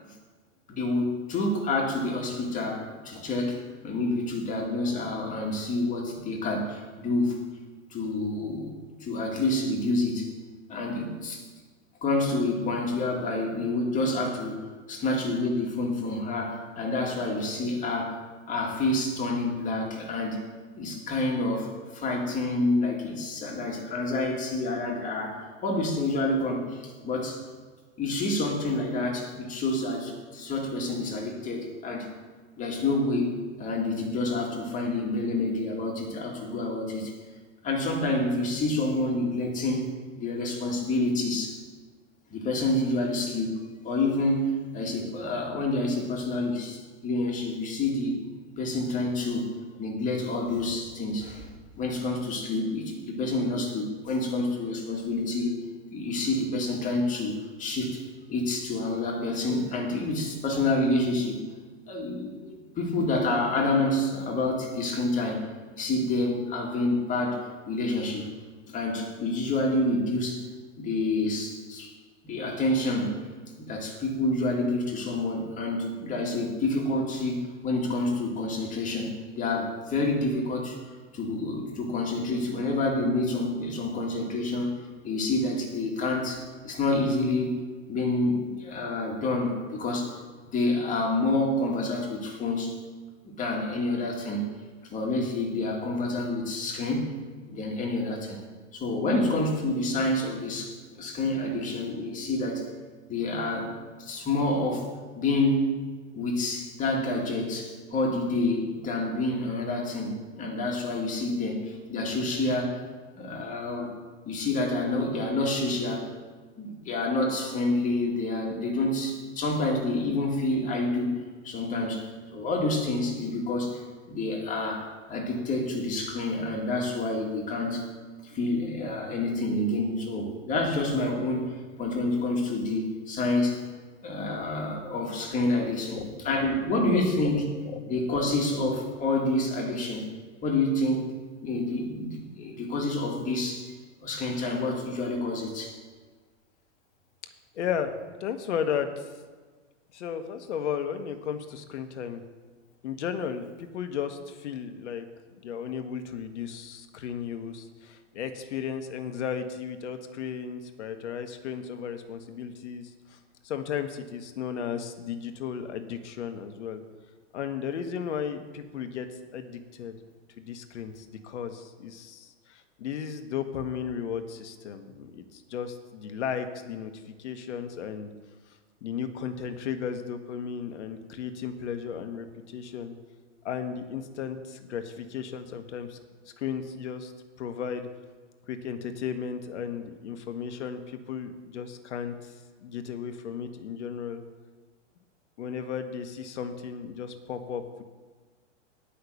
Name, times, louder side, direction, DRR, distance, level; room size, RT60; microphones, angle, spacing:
voice 1, 0.7-7.4 7.9-8.7 9.0-10.3 10.7-11.4 12.0-18.2 18.5-20.4 20.8-27.4 28.0-32.1 32.6-37.1 37.6-39.8 40.2-41.6 42.3-48.3 48.6-51.5 51.8-55.6 55.9-58.0 58.3-61.4 61.9-65.4 65.8-68.3 68.7-70.4 70.8-71.9 72.2-73.2 73.6-80.8 81.1-84.8 85.0-87.5 87.9-90.2 90.5-92.8 93.2-94.4 94.9-97.1 97.5-98.4 98.7-102.7 103.1-103.7 104.0-104.9 105.2-105.7 106.1-112.8 113.2-113.9 114.3-116.1 116.6-121.2 121.4-123.8 124.1-127.8 128.2-131.5 131.8-133.6 134.0-137.4 137.9-140.0 140.4-141.1 141.4-143.7 144.0-145.8, left 2 dB, 20° left, 0 dB, 2.1 m, -28 dB
voice 2, 135.8-136.4 136.9-137.0 137.3-137.8 147.5-149.1 149.9-152.2 152.8-155.1 155.3-163.2 163.4-166.8 167.3-169.1 169.3-170.0 170.4-178.1 178.8-182.9 183.4-186.0 186.4-187.1 187.4-187.9 188.5-194.2 195.4-197.8, left 7 dB, 65° left, 8 dB, 1.2 m, -35 dB
10.0 x 5.7 x 8.1 m, 1.4 s
hypercardioid pair, 140°, 38 cm